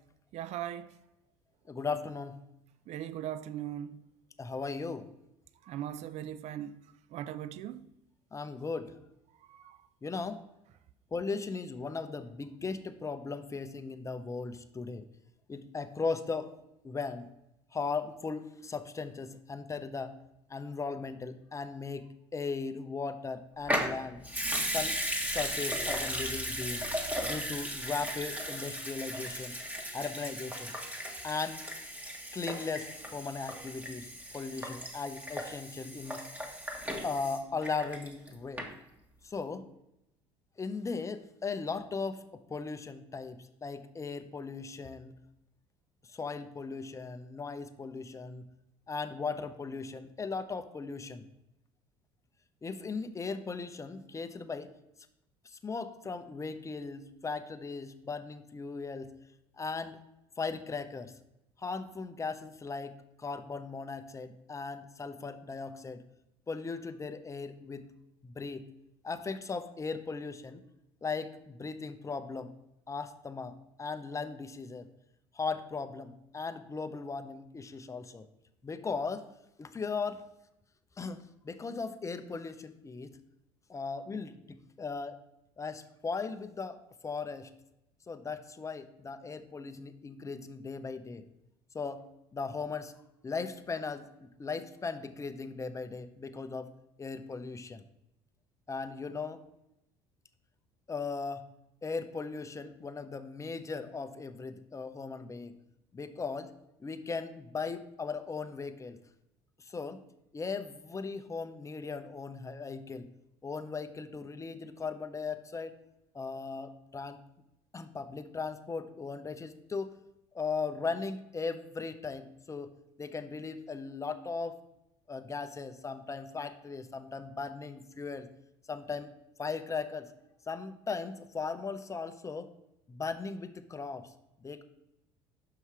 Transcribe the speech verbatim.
Yeah, hi. Good afternoon. Very good afternoon. How are you? I'm also very fine. What about you? I'm good. You know, pollution is one of the biggest problem facing in the world today. It across the when harmful substances enter the environmental and make air, water, and land unsurface as living beings due to rapid industrialization, urbanization, and cleanless human activities. Pollution as essential in uh, alarming rate. So, in there, a lot of pollution types like air pollution, soil pollution, noise pollution, and water pollution. A lot of pollution. If in air pollution caused by s- smoke from vehicles, factories, burning fuels, and firecrackers, harmful gases like carbon monoxide and sulfur dioxide pollute their air with breath. Effects of air pollution like breathing problem, asthma, and lung diseases, heart problem, and global warming issues also. Because if you are because of air pollution is uh, will dec- uh, uh, spoil with the forests, so that's why the air pollution is increasing day by day, so the humans lifespan as lifespan decreasing day by day because of air pollution. And you know, uh, air pollution one of the major of every uh, human being, because we can buy our own vehicles. So every home need an own hi- vehicle, own vehicle to release the carbon dioxide, uh, tran- public transport own is to uh, running every time, so they can release a lot of uh, gases, sometimes factories, sometimes burning fuel, sometimes firecrackers, sometimes farmers also burning with the crops. They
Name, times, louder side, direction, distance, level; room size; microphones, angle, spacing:
voice 1, 0.3-0.9 2.9-4.0 5.7-6.8 7.1-7.9 9.5-9.8, right 11 dB, 55° right, 0.4 m, -39 dB
voice 2, 1.7-2.4 4.4-5.1 8.3-9.0 10.0-10.4 11.1-15.0 15.5-16.5 16.8-17.3 17.7-20.2 20.5-24.2 24.7-25.0 25.2-26.9 27.2-29.6 29.9-30.7 31.2-31.6 32.3-36.2 37.0-38.7 39.2-39.6 40.6-45.1 46.0-48.5 48.9-51.3 52.6-54.7 55.4-59.1 59.6-60.0 60.4-61.1 61.6-66.0 66.5-67.9 68.2-68.7 69.0-70.6 71.0-72.5 72.9-74.9 75.3-78.3 78.6-79.2 79.6-80.2 81.0-83.2 83.7-85.2 85.6-87.5 88.1-91.2 91.7-92.0 92.3-92.9 93.2-96.7 97.0-97.8 98.7-99.4 100.9-101.5 101.8-105.5 105.9-106.5 106.8-109.0 109.6-110.0 110.3-113.1 113.4-115.7 116.1-117.2 117.7-119.9 120.3-122.7 123.0-124.6 125.1-128.3 128.7-129.1 129.4-130.1 130.5-132.5 132.9-134.1 134.4-134.6, left 4 dB, 20° left, 0.7 m, -38 dB
Water tap faucet / Sink (filling or washing) / Liquid, 23.6-38.3 38.6-38.7, equal, 10° right, 1.4 m, -36 dB
5.7 x 5.6 x 4.7 m
hypercardioid pair, 65°, 14 cm